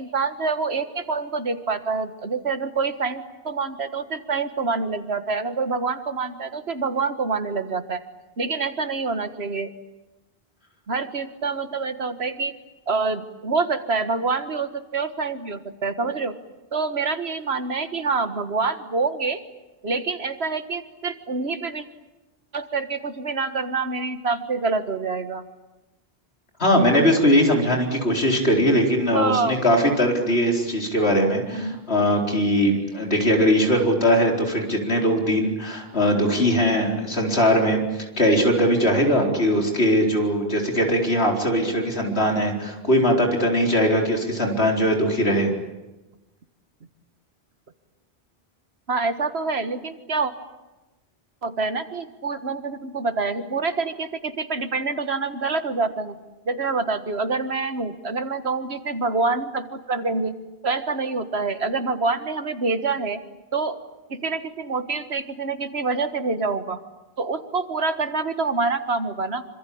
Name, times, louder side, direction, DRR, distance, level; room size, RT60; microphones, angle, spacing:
voice 1, 0.0-8.0 8.4-9.7 10.9-12.5 12.9-16.4 16.7-19.4 19.8-21.9 22.5-25.5 29.1-29.6 31.5-31.8 48.9-50.3 51.4-56.2 56.5-60.3 60.6-63.2 63.5-63.8 64.1-66.8 67.2-69.5, right 4 dB, 85° right, 10 dB, 1.9 m, -26 dB
voice 2, 26.6-45.5, equal, 85° left, 2 dB, 4.7 m, -20 dB
26.5 x 25.5 x 8.7 m, 1.0 s
omnidirectional pair, 1.0 m